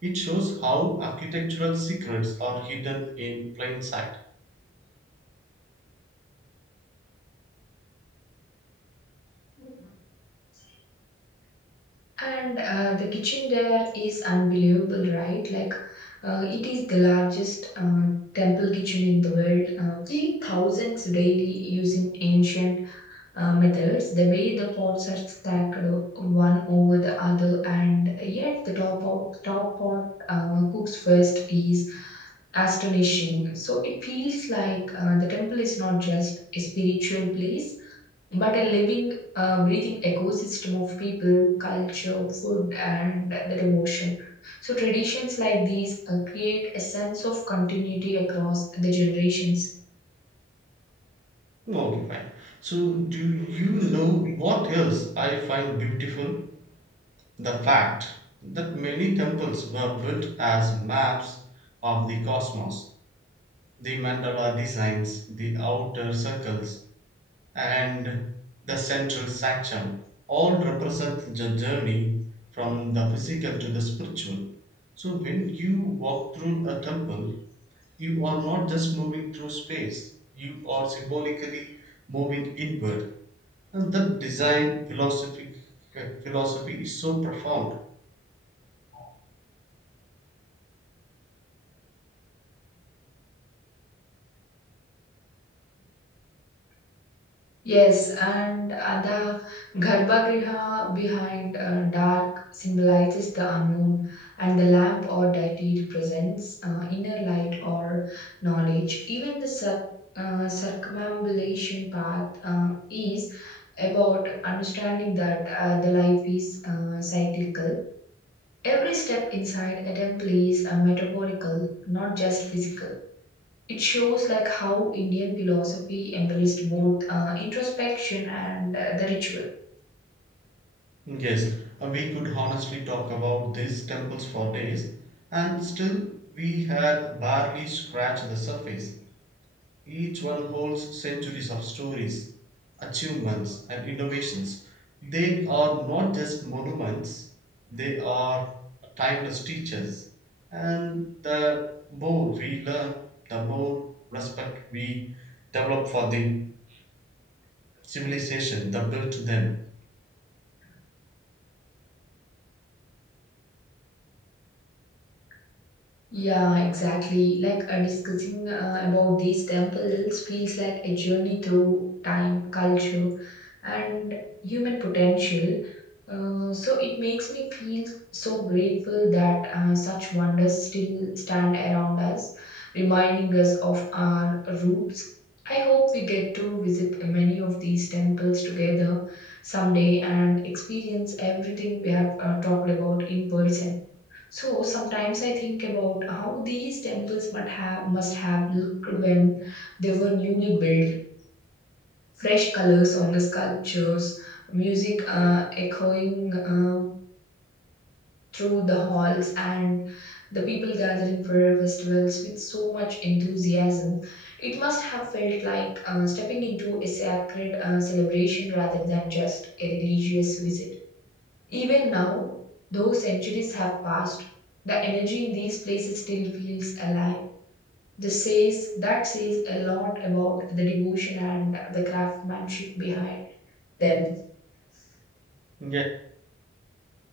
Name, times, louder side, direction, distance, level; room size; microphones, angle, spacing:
voice 1, 0.0-4.2 51.7-56.6 57.4-61.4 61.8-62.9 63.8-66.8 67.5-68.4 68.6-70.0 70.3-72.3 72.5-74.5 75.0-77.4 78.0-80.1 80.4-83.1 83.7-85.5 85.9-87.8 131.1-135.0 135.3-139.0 139.9-142.3 142.8-144.6 145.0-147.3 147.7-148.5 149.0-150.0 150.5-153.0 153.3-155.1 155.5-156.5 157.9-159.7 235.6-235.8, right 1 dB, 40° right, 0.7 m, -28 dB
voice 2, 12.2-38.0 38.3-49.7 88.9-89.0 97.6-117.8 118.6-123.0 123.7-129.5 166.1-175.7 176.1-185.1 185.4-193.8 194.1-201.0 202.2-207.0 208.3-220.7 221.5-222.4 222.7-224.2 224.6-227.2 228.0-233.2 233.8-234.2, left 1 dB, 50° left, 1.1 m, -25 dB
3.3 x 2.5 x 3.2 m
head